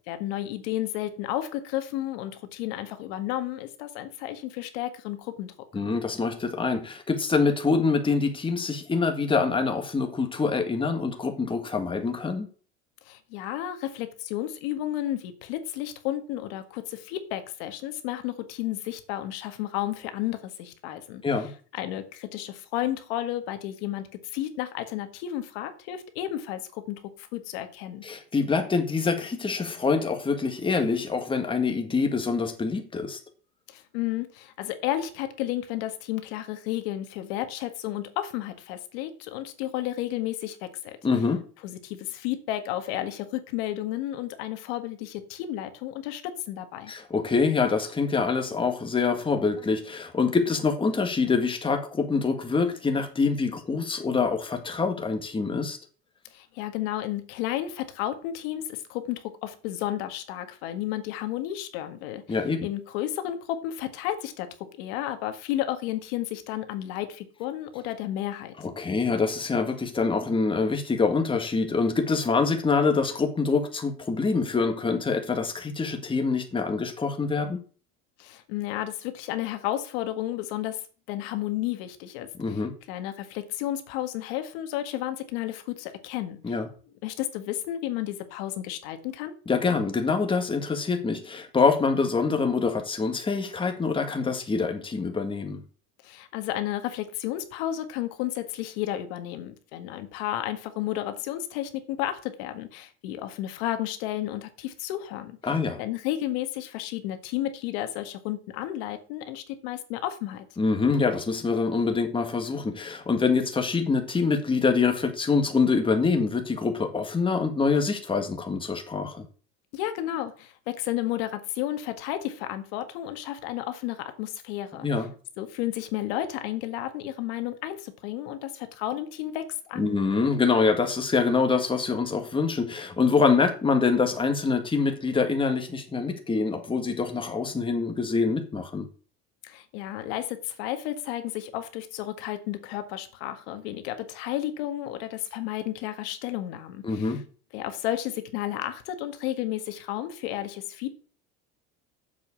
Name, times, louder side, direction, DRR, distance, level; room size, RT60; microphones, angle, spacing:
voice 1, 0.1-5.5 13.1-28.0 33.7-41.0 41.6-46.9 56.3-64.5 64.8-68.5 78.2-80.8 81.1-82.6 82.9-86.6 87.0-89.3 96.0-105.5 105.8-110.5 119.7-125.1 125.4-129.4 129.7-129.9 139.4-147.2 147.5-150.9, left 13 dB, 85° left, 8 dB, 1.8 m, -32 dB
voice 2, 5.7-12.5 21.2-21.5 28.0-33.2 41.0-41.4 46.9-55.8 62.3-62.7 68.6-77.6 82.4-82.7 86.4-86.7 89.5-95.6 105.4-105.8 110.6-119.2 124.8-125.1 129.8-138.9 146.8-147.2, left 4 dB, 15° left, 5 dB, 1.8 m, -25 dB
7.5 x 7.5 x 7.1 m, 0.40 s
cardioid pair, 135°, 31 cm